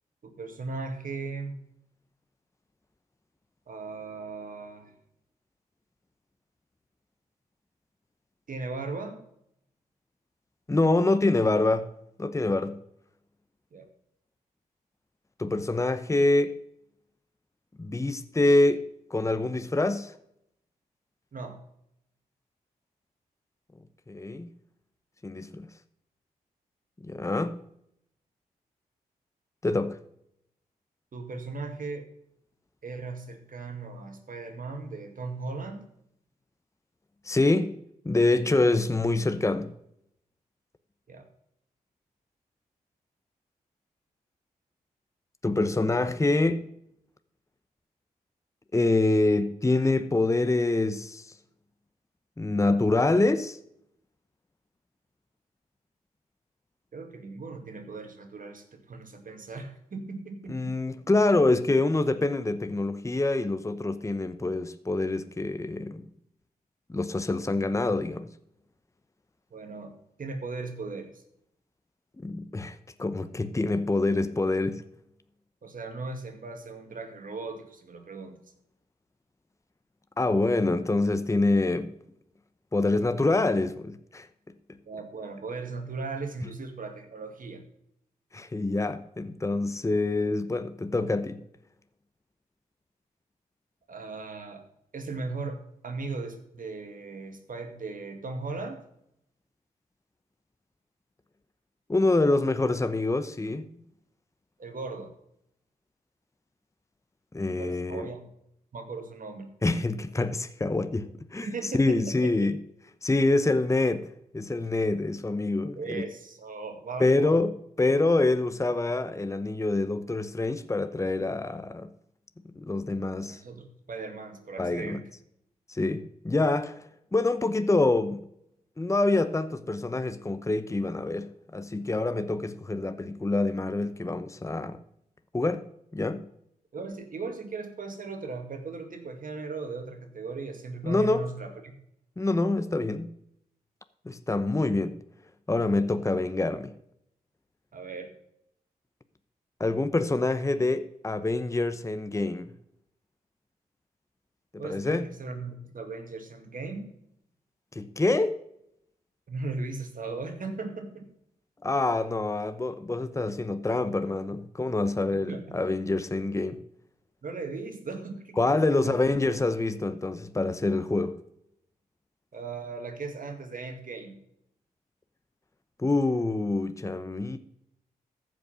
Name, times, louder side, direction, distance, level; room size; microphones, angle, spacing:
voice 1, 0.2-1.6 3.7-4.9 8.5-9.2 13.7-13.9 21.3-21.6 31.1-32.1 32.8-35.9 41.1-41.3 56.9-60.7 69.5-71.2 75.6-78.4 84.9-87.7 93.9-94.6 94.9-98.8 104.6-105.1 107.6-108.2 108.7-109.5 111.4-112.3 115.8-117.4 123.3-125.1 136.7-141.7 147.7-148.1 154.6-156.9 159.3-161.1 165.3-165.6 167.2-169.0 172.3-174.2, right 3 dB, 55° right, 2.1 m, -37 dB
voice 2, 10.7-11.9 12.2-12.8 15.4-16.6 17.8-18.8 19.1-20.1 24.1-24.5 25.2-25.7 27.0-27.6 29.6-30.0 37.2-37.8 38.0-39.7 45.4-46.7 48.7-51.3 52.4-53.6 60.5-66.0 66.9-68.3 72.2-74.8 80.2-81.9 82.7-84.3 88.3-91.4 101.9-103.7 107.3-108.1 109.6-111.5 111.7-112.6 113.0-116.0 117.0-121.9 122.6-123.4 124.6-125.0 125.7-126.8 127.1-128.2 128.8-134.8 135.3-136.3 140.8-141.2 142.2-143.1 144.1-145.0 145.5-146.7 149.6-152.5 154.7-155.1 157.7-158.4 161.6-166.6 168.4-171.2 175.8-177.4, left 2 dB, 20° left, 0.9 m, -26 dB
14.5 x 5.3 x 5.7 m
supercardioid pair, 45°, 16 cm